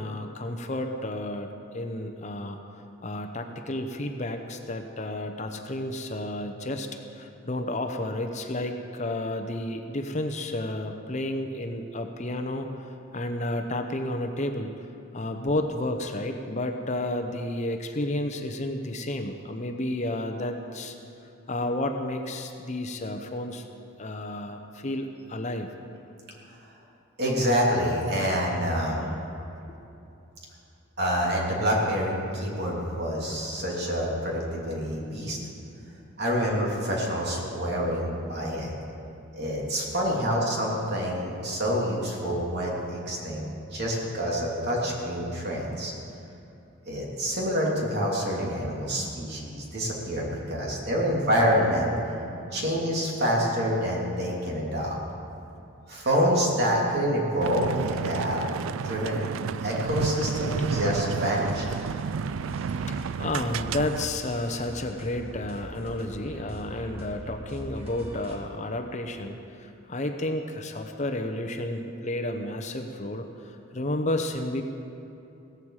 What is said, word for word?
uh, comfort uh, in uh, uh, tactical feedbacks that uh, touchscreens uh, just don't offer. It's like uh, the difference uh, playing in a piano and uh, tapping on a table. Uh, both works, right? But uh, the experience isn't the same. Uh, maybe uh, that's uh, what makes these uh, phones uh, feel alive. Exactly, and um, uh, and the BlackBerry keyboard was such a productivity beast. I remember professionals swearing by it. It's funny how something so useful went extinct just because of touchscreen trends. It's similar to how certain animal species disappear because their environment changes faster than they can adapt. Phones that couldn't evolve in that driven ecosystem just vanish. Ah, that's uh, such a great uh, analogy. Uh, and uh, talking about uh, adaptation, I think software evolution played a massive role. Remember Symbian?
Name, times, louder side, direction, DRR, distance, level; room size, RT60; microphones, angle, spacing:
voice 1, 0.0-6.9 7.1-14.7 15.1-20.9 21.5-23.7 24.0-25.7 29.7-29.8 62.9-74.6, left 1 dB, 35° left, 5 dB, 0.8 m, -31 dB
voice 2, 27.2-29.1 31.0-35.4 36.2-38.7 39.3-45.9 46.9-51.9 52.5-55.0 55.9-58.4 58.7-59.2 59.6-61.7, equal, 50° right, -3 dB, 2.9 m, -27 dB
sound 1, 57.4-64.1, right 6 dB, 65° right, 0.3 m, -31 dB
sound 2, 61.1-68.4, equal, 30° right, 1.8 m, -42 dB
17.0 x 14.5 x 4.9 m, 2.8 s
head